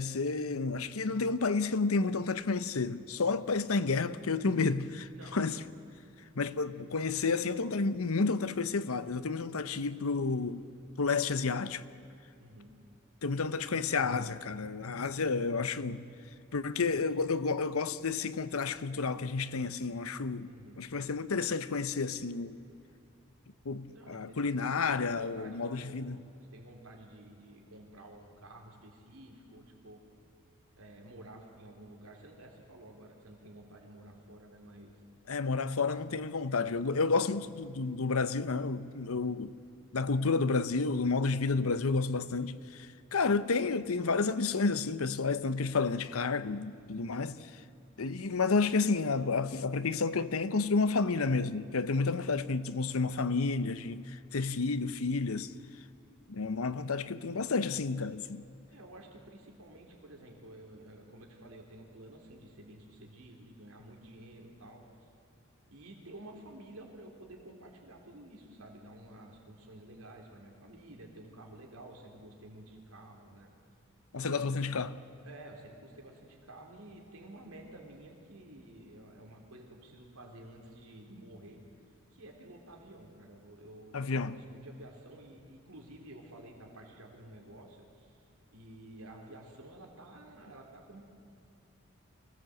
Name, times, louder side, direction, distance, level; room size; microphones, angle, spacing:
voice 1, 0.0-5.6 6.4-10.6 11.0-11.8 13.2-16.0 16.5-20.5 20.8-22.6 23.6-26.2 35.3-39.5 39.9-47.5 48.0-55.5 56.3-58.4 74.1-75.0 83.9-84.4, left 4 dB, 80° left, 0.8 m, -31 dB
voice 2, 5.1-5.6 12.4-12.7 16.5-17.1 20.4-20.8 23.9-24.7 25.0-30.0 30.8-35.0 39.1-39.4 56.5-57.1 58.7-65.1 65.7-73.5 74.1-74.7 75.2-81.6 82.1-88.2 88.5-91.0, right 1 dB, 80° right, 3.4 m, -52 dB
24.5 x 18.0 x 7.8 m
head